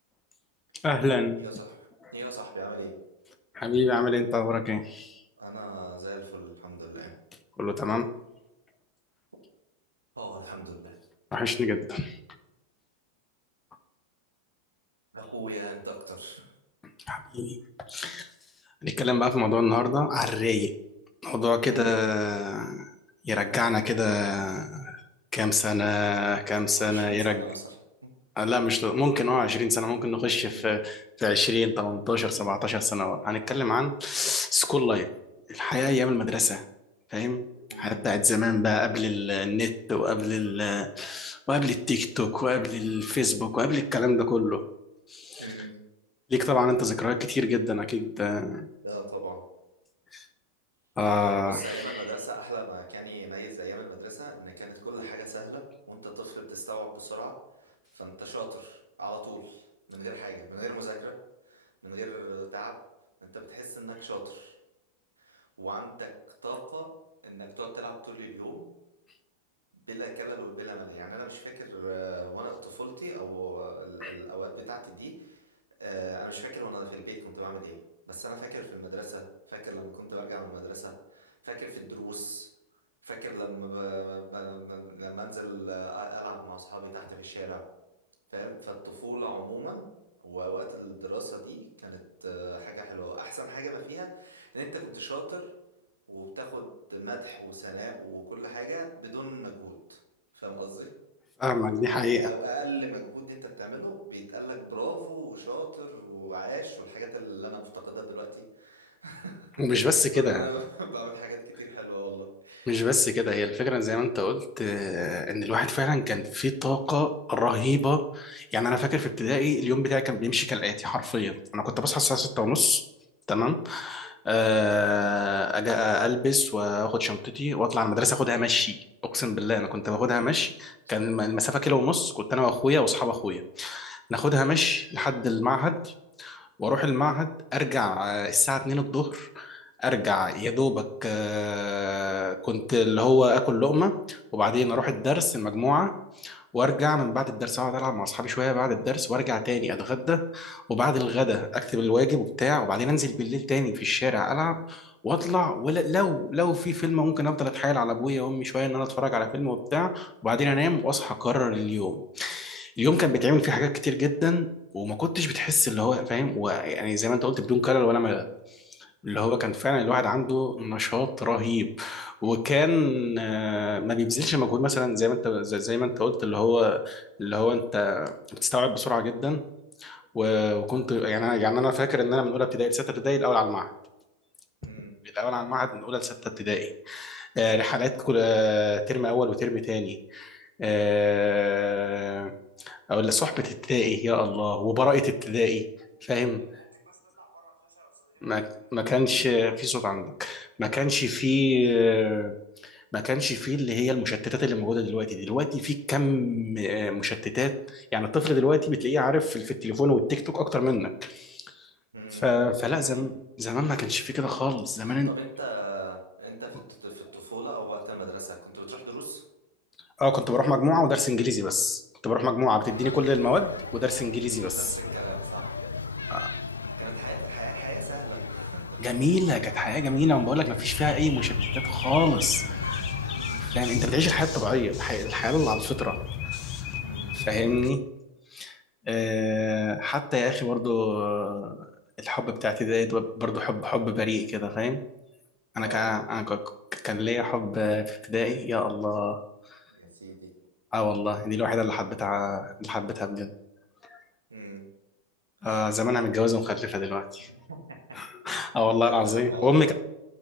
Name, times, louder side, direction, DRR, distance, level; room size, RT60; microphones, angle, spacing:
voice 1, 0.8-1.4 3.5-5.2 7.6-8.1 11.3-12.2 17.1-17.6 17.9-18.3 18.8-20.7 21.2-22.9 23.2-25.0 25.3-27.5 28.4-35.1 35.5-36.6 37.1-44.6 45.1-45.5 46.3-48.7 50.1-50.3 51.0-52.1 74.0-74.2 101.4-102.3 109.6-110.5 112.7-122.8 123.3-135.9 136.2-164.5 164.7-168.2 168.5-168.8 169.0-179.4 179.8-183.7 185.1-195.7 196.0-196.4 198.2-202.4 202.6-211.7 212.1-215.1 220.0-224.6 226.1-226.3 228.8-232.8 233.4-236.0 237.1-237.8 238.3-238.6 238.9-241.7 242.0-244.8 245.5-246.4 246.7-249.2 249.5-249.6 250.7-253.3 253.9-254.0 255.4-257.3 257.9-259.7, left 3 dB, 15° left, 8 dB, 1.0 m, -26 dB
voice 2, 1.4-1.9 2.1-3.0 5.4-7.1 10.2-10.9 15.1-16.5 21.7-22.0 26.8-27.7 28.0-28.1 30.4-30.7 37.7-38.1 45.4-45.8 48.8-49.4 51.0-61.2 61.5-62.8 63.2-64.6 65.2-66.1 66.4-66.9 67.2-68.7 69.9-75.4 75.8-77.8 78.1-82.5 83.0-87.6 88.3-90.0 90.2-95.5 96.1-100.0 100.3-100.9 101.9-109.5 109.9-112.7 129.8-129.9 130.9-131.0 169.2-169.5 184.6-184.9 196.3-196.4 196.9-198.4 198.7-198.8 201.3-201.4 211.9-212.3 212.7-213.0 214.7-219.2 222.6-223.0 224.5-225.6 225.9-226.3 226.8-228.8 231.6-231.9 233.1-233.4 236.8-237.5 245.5-246.0 249.7-250.3 254.3-254.6 255.4-255.6 257.3-257.6 258.8-259.7, right 2 dB, 75° right, 4 dB, 1.6 m, -38 dB
Children Playing, 222.7-234.4, left 4 dB, 75° left, 0.3 m, -33 dB
sound 1, 230.7-237.7, left 11 dB, 40° left, 0.7 m, -34 dB
7.6 x 6.0 x 6.4 m, 0.92 s
figure-of-eight pair, 90°, 0 cm